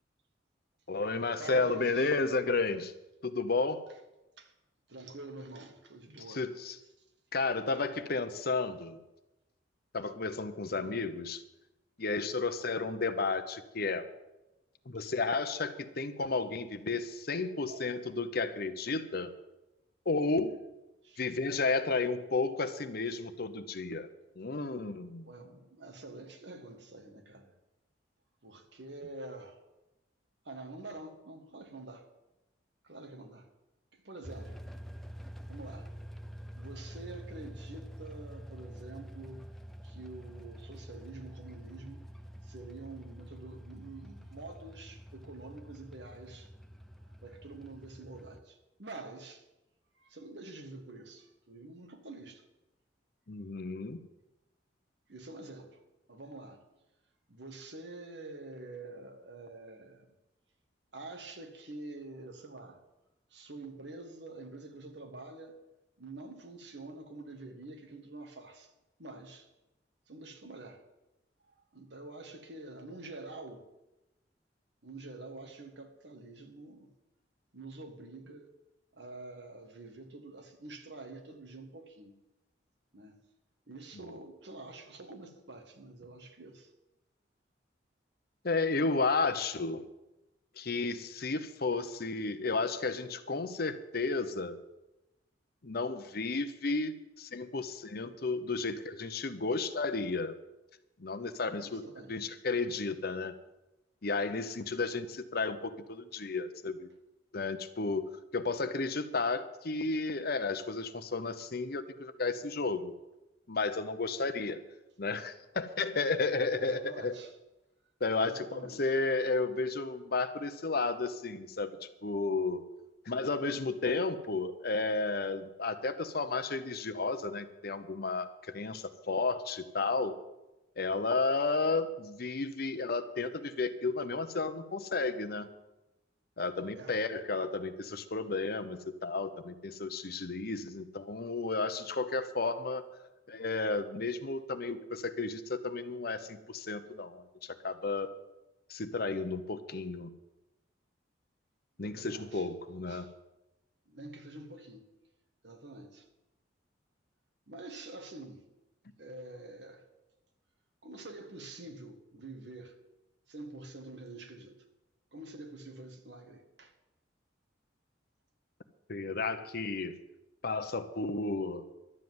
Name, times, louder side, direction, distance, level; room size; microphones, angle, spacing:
voice 1, 0.9-2.9 3.2-3.9 6.3-6.8 7.3-9.0 9.9-11.4 12.0-14.0 14.9-19.3 20.1-20.6 21.2-24.1 24.4-25.3 53.3-54.0 88.4-89.9 90.6-94.6 95.6-100.3 101.0-101.8 102.1-103.3 104.0-106.9 107.3-108.0 108.3-112.9 113.5-114.6 115.0-117.1 118.0-122.6 123.0-130.1 130.8-135.5 136.4-142.9 143.3-148.1 148.7-150.1 151.8-153.1 168.9-169.9 170.4-171.6, left 3 dB, 55° left, 0.9 m, -32 dB
voice 2, 1.4-2.1 4.4-4.5 4.9-6.4 7.7-7.8 10.7-11.0 17.6-17.9 21.0-21.3 25.3-27.5 28.4-29.6 30.5-32.1 32.8-33.5 33.9-34.6 35.5-35.9 36.6-39.5 39.8-42.1 42.4-46.5 47.2-49.4 50.0-52.4 55.1-55.8 56.1-56.6 57.3-60.1 60.9-62.8 63.3-65.6 66.0-68.7 69.0-69.5 70.1-70.8 71.5-73.7 74.8-76.9 77.5-78.6 78.9-82.2 82.9-83.2 83.7-86.7 101.6-102.2 116.6-117.4 118.2-118.9 136.8-137.0 151.8-152.5 152.9-153.1 153.9-154.9 155.4-156.1 157.5-158.4 159.0-159.8 160.8-162.8 163.3-164.6 165.1-166.7, right 2 dB, 65° right, 1.8 m, -47 dB
sound 1, 34.2-48.4, equal, ahead, 0.7 m, -47 dB
12.0 x 7.6 x 9.5 m
head